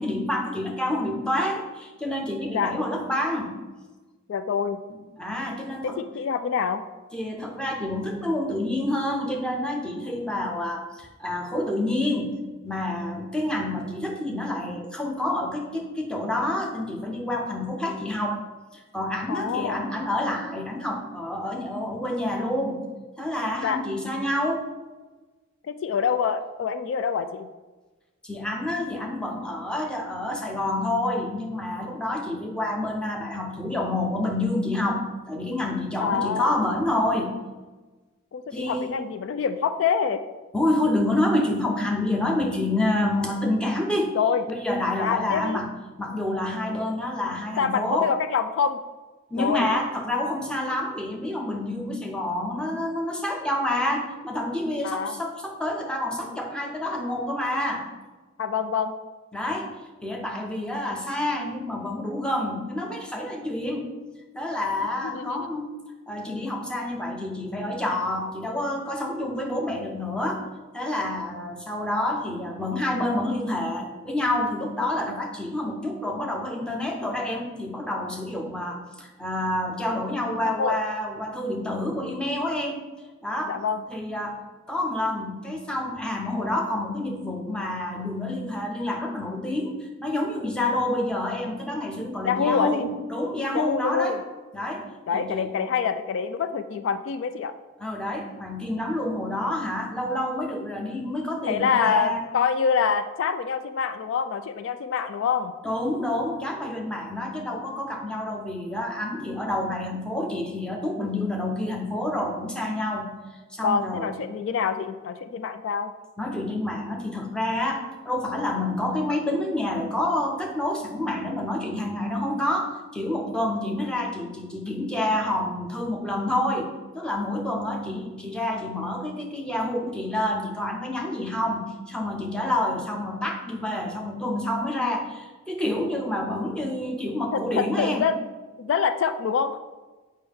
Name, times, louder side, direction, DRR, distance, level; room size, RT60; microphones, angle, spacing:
voice 1, 0.0-3.6 5.2-6.0 7.1-12.4 12.6-18.4 18.7-22.8 23.2-24.7 28.2-37.3 38.5-39.0 40.5-44.2 44.6-45.7 46.0-48.1 49.3-57.8 59.3-59.7 60.0-63.9 64.3-65.8 66.1-70.4 70.7-82.8 83.2-83.6 83.9-94.2 94.5-95.5 97.8-102.3 105.6-113.1 113.5-114.1 116.2-138.1, left 1 dB, 5° left, 0 dB, 0.8 m, -28 dB
voice 2, 4.3-4.8 5.8-6.8 19.3-19.8 23.6-23.8 25.7-27.5 36.0-36.5 38.3-40.2 44.1-44.4 45.0-45.6 47.6-48.8 49.4-49.7 54.8-55.2 58.4-58.9 65.0-65.5 80.6-80.8 83.5-83.8 92.2-92.9 93.5-94.2 95.1-97.5 101.5-105.5 113.6-115.9 137.3-138.1 138.6-139.6, left 6 dB, 65° left, 11 dB, 0.3 m, -25 dB
7.0 x 5.5 x 3.4 m, 1.2 s
head